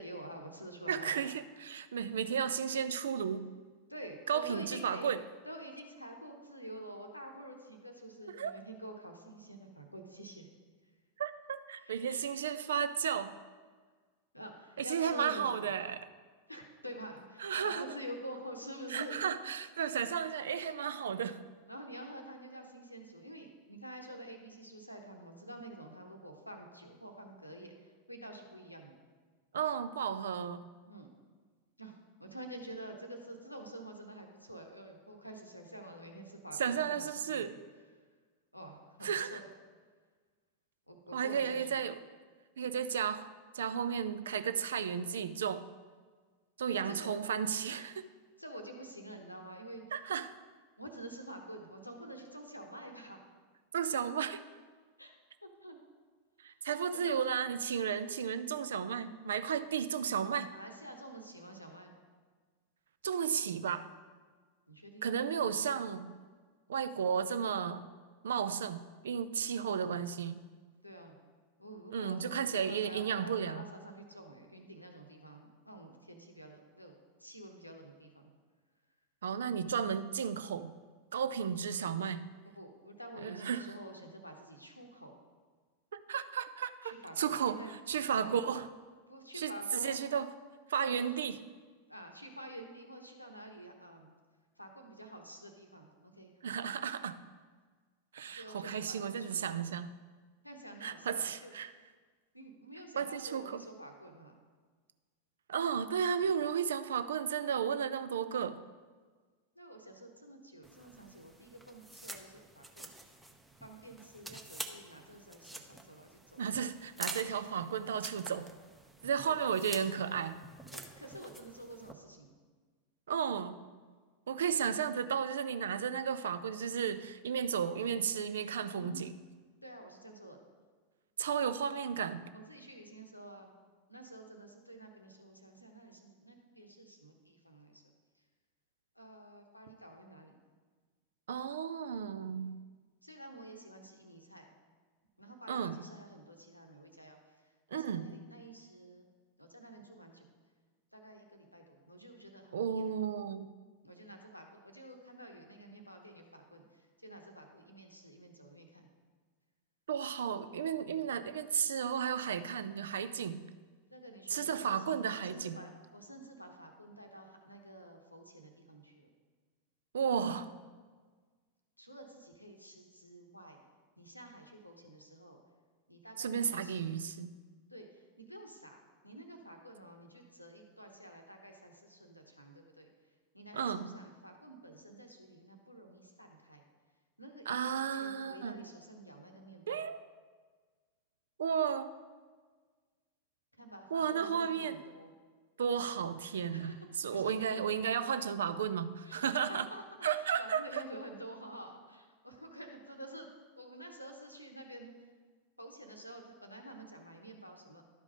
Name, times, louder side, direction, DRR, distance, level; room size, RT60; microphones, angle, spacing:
voice 1, 0.0-1.2 3.9-5.1 5.4-10.5 11.8-12.2 14.3-15.6 16.5-19.2 21.7-28.9 30.8-31.1 31.8-31.9 32.2-37.6 38.5-39.5 40.9-41.7 46.7-47.1 48.4-49.8 50.8-53.2 55.0-55.1 55.4-55.8 56.6-57.2 60.5-61.9 64.7-65.1 70.8-71.2 71.6-78.3 82.4-85.1 86.8-87.7 88.2-88.3 89.1-90.1 90.8-91.1 91.9-94.1 94.6-96.6 98.3-99.6 100.4-101.7 102.3-104.4 109.6-112.9 113.6-116.5 119.2-119.4 120.7-122.3 128.6-129.0 129.6-130.4 131.5-131.7 132.3-133.5 133.9-137.8 139.0-140.4 143.0-144.5 145.2-147.2 147.7-149.0 149.4-150.3 150.9-152.9 153.8-156.6 157.0-158.9 163.9-169.1 171.8-173.6 174.0-175.4 175.9-176.7 177.7-177.9 178.2-182.9 183.3-186.6 187.2-189.9 193.6-195.1 196.2-196.7 197.1-197.4 199.0-199.8 200.1-203.3 203.6-204.9 205.6-207.8, right 1 dB, 90° left, 4 dB, 1.0 m, -49 dB
voice 2, 0.9-3.5 4.3-5.2 8.3-8.6 11.2-13.4 14.8-16.0 17.4-18.0 18.9-21.4 29.5-30.7 36.6-37.5 39.0-39.4 41.1-42.0 42.6-43.3 43.5-45.7 46.6-48.0 49.9-50.3 53.7-54.4 56.4-60.5 63.0-63.9 65.0-66.1 66.7-67.9 68.2-70.4 71.9-73.7 79.2-80.7 81.1-82.3 83.2-83.8 85.9-88.7 89.3-90.3 90.7-91.4 96.4-97.2 98.1-99.9 100.8-101.7 103.0-103.6 105.5-108.6 116.4-118.5 119.0-120.4 123.1-123.6 124.3-129.1 131.2-132.3 141.3-142.6 145.5-145.8 147.7-148.1 152.5-153.5 159.9-163.4 164.3-165.6 169.9-170.5 176.2-177.4 183.5-183.9 187.5-188.5 189.7-190.1 191.4-191.9 193.9-194.8 195.6-199.7 200.0-200.8, right 7 dB, 65° right, 12 dB, 0.4 m, -33 dB
sound 1, 110.6-121.9, right 1 dB, 5° right, 0.7 m, -48 dB
11.5 x 4.8 x 5.0 m, 1.5 s
figure-of-eight pair, 90°, 0 cm